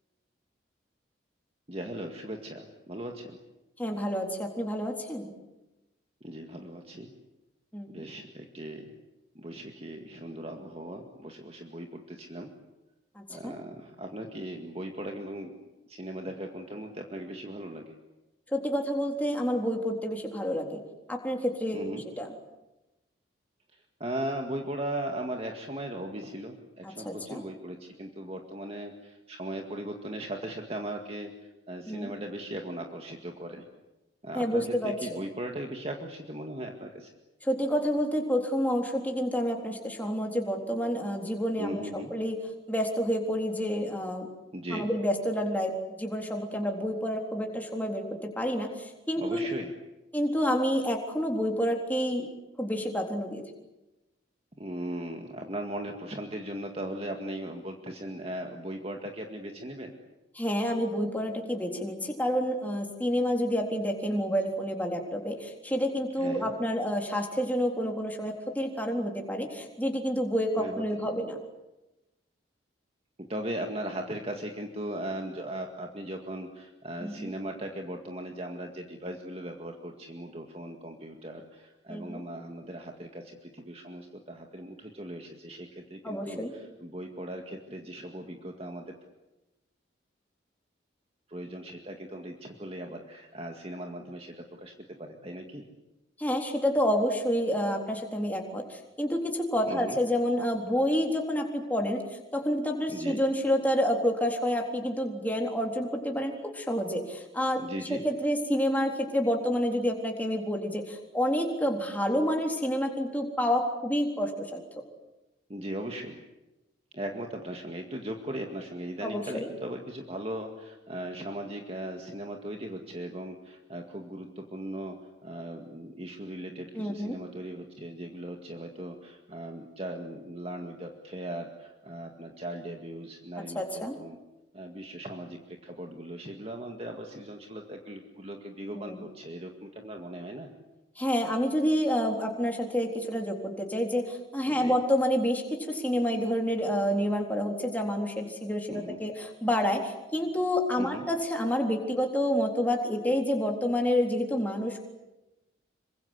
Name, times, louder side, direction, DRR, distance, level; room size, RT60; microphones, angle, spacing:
voice 1, 1.7-3.4 6.2-7.1 7.9-8.9 9.3-12.5 13.3-15.5 15.9-18.0 21.7-22.0 23.7-33.6 34.2-37.1 41.6-42.1 44.5-44.9 49.2-49.7 54.6-59.9 66.2-66.5 70.6-70.8 73.2-88.9 91.3-95.7 99.7-100.0 102.9-103.2 107.6-108.1 115.5-116.2 116.9-134.2 134.5-140.5 144.5-144.7 148.7-149.0 150.8-151.0, right 1 dB, 30° right, 3 dB, 2.0 m, -38 dB
voice 2, 3.8-5.4 7.7-8.1 13.2-13.5 18.5-20.8 21.1-21.8 22.2-22.3 26.8-27.4 31.9-32.1 34.3-34.9 37.4-41.8 42.1-42.4 42.7-44.3 44.7-45.7 46.0-49.5 50.1-52.3 52.6-53.4 60.4-71.4 77.0-77.3 81.9-82.2 86.0-86.5 96.2-102.0 102.3-107.6 107.9-114.6 119.0-119.5 126.7-127.2 133.6-134.0 138.7-139.0 141.0-154.9, equal, 10° left, 1 dB, 3.8 m, -29 dB
27.0 x 24.5 x 8.3 m, 1.0 s
head